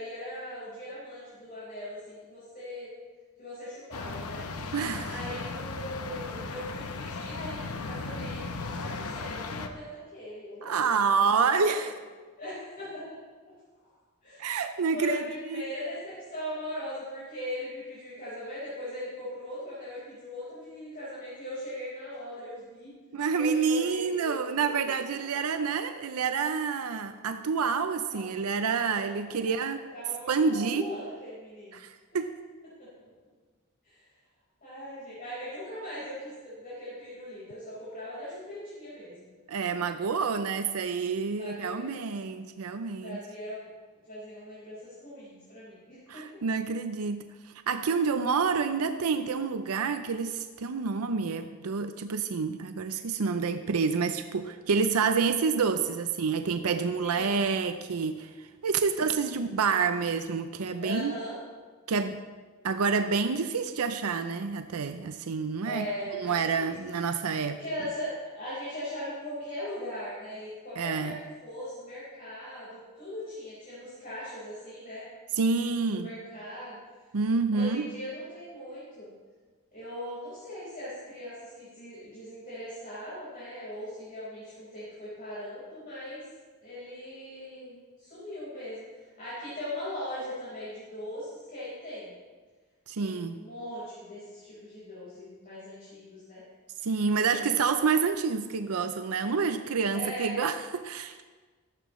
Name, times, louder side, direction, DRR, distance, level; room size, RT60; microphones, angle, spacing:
voice 1, 0.0-2.9 3.4-4.4 5.0-10.8 11.1-11.2 11.6-11.9 12.4-13.0 14.2-14.6 14.9-22.9 23.3-24.3 24.6-24.7 28.1-28.3 28.8-29.6 29.9-31.8 32.1-32.2 32.8-33.1 33.8-34.0 34.6-39.3 40.6-40.7 41.4-42.1 43.0-43.7 44.1-46.2 57.0-57.5 59.0-59.7 60.8-61.4 65.6-66.7 67.6-75.1 75.8-76.8 77.5-79.1 79.7-86.2 86.6-92.1 93.0-96.4 97.1-97.5 99.9-100.4, left 1 dB, 40° left, -10 dB, 4.4 m, -40 dB
calm beach with volley game in background, 3.9-9.7, left 3 dB, 90° left, 0.9 m, -36 dB
voice 2, 4.7-5.1 10.6-11.9 14.4-15.2 15.5-15.6 23.1-29.8 30.3-30.9 31.7-32.3 39.5-43.2 46.1-47.2 47.7-61.1 61.9-62.2 62.6-65.9 66.2-67.6 70.8-71.2 75.3-76.1 77.1-77.9 92.9-93.4 96.8-101.2, right 5 dB, 85° right, 9 dB, 0.6 m, -28 dB
14.5 x 12.5 x 3.2 m, 1.4 s
head